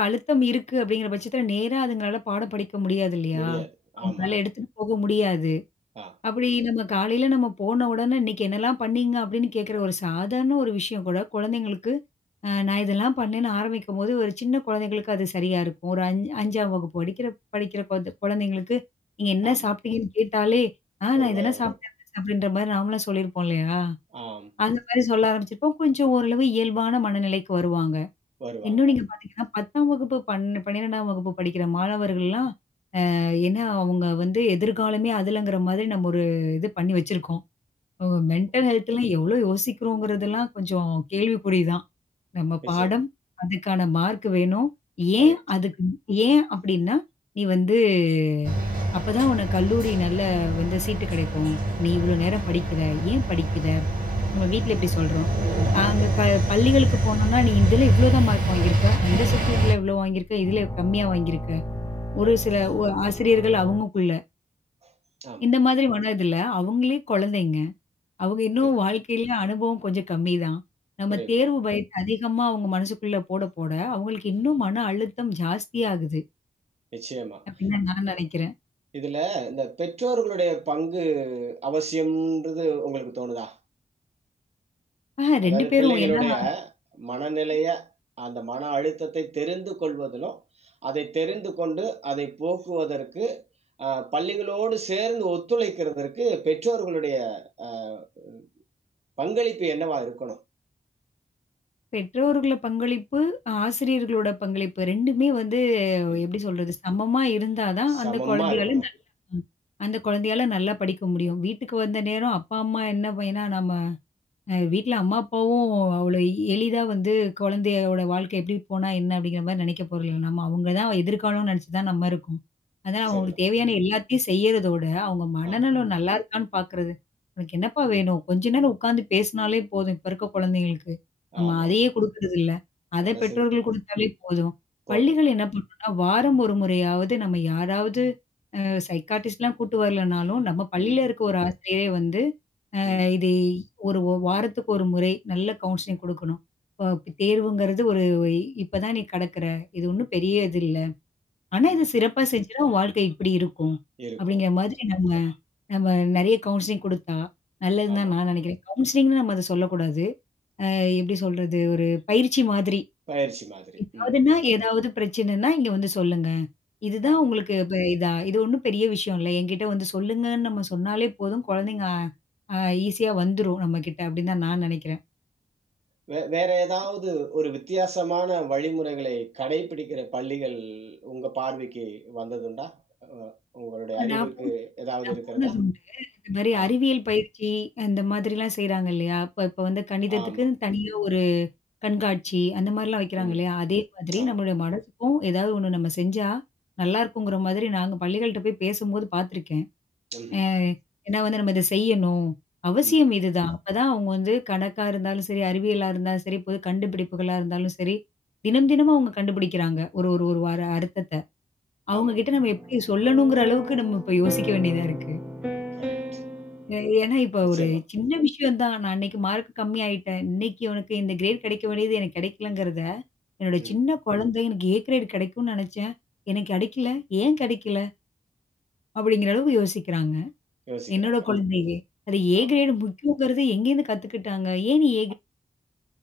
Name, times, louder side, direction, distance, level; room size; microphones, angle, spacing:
voice 1, 0.0-3.6 4.0-5.6 6.2-12.0 12.4-18.8 19.2-20.7 21.0-21.7 22.1-24.0 24.6-28.1 28.6-29.1 29.4-32.5 32.9-37.4 38.0-41.8 42.3-43.1 43.4-44.7 45.0-47.0 47.4-48.6 48.9-53.9 54.3-55.3 55.7-61.6 62.1-64.2 65.4-67.7 68.2-70.6 71.0-76.2 77.6-78.5 85.2-86.5 101.9-108.8 109.3-109.4 109.8-114.0 114.5-122.4 122.8-127.0 127.4-131.0 131.4-132.6 132.9-134.5 134.9-138.1 138.5-142.3 142.7-146.4 146.8-150.9 151.5-153.8 154.2-155.3 155.7-157.3 157.6-160.1 160.6-162.8 164.0-166.5 166.8-172.1 172.5-175.0 184.0-184.5 185.0-191.5 191.8-196.4 196.8-199.7 200.3-200.8 201.1-202.3 202.6-208.0 208.4-211.2 211.9-215.2 216.7-223.0 223.4-225.9 226.3-227.9 229.0-230.3 230.9-231.8 232.1-235.1, left 4 dB, 50° left, 0.7 m, -24 dB
voice 2, 3.3-4.3 6.0-6.2 19.4-19.7 21.1-21.7 24.1-24.5 28.4-28.8 42.6-42.9 45.2-45.4 56.5-56.6 62.2-62.3 65.2-65.5 68.6-68.7 71.1-71.4 76.9-77.4 78.9-83.6 85.4-86.7 87.0-87.9 88.2-90.4 90.8-93.4 93.8-98.5 99.2-100.4 106.1-106.2 107.9-108.8 123.1-123.4 125.4-125.6 131.3-131.7 133.0-133.4 134.9-135.1 140.8-141.0 142.8-143.0 151.7-151.8 154.0-154.4 157.9-158.1 163.1-164.1 167.0-167.2 176.1-182.8 183.0-185.6 186.5-186.7 190.1-190.5 193.2-193.4 194.1-194.4 200.1-200.4 202.8-203.0 211.9-212.2 215.7-216.2 217.5-217.8 223.6-223.8 230.7-231.1 232.3-232.6, right 4 dB, 45° right, 0.6 m, -29 dB
sound 1, 48.4-59.7, right 1 dB, 70° right, 2.0 m, -24 dB
sound 2, 56.1-63.8, left 1 dB, 25° left, 0.9 m, -33 dB
sound 3, 212.5-216.9, equal, 5° right, 0.8 m, -33 dB
5.1 x 2.3 x 3.9 m
wide cardioid pair, 105°, 15 cm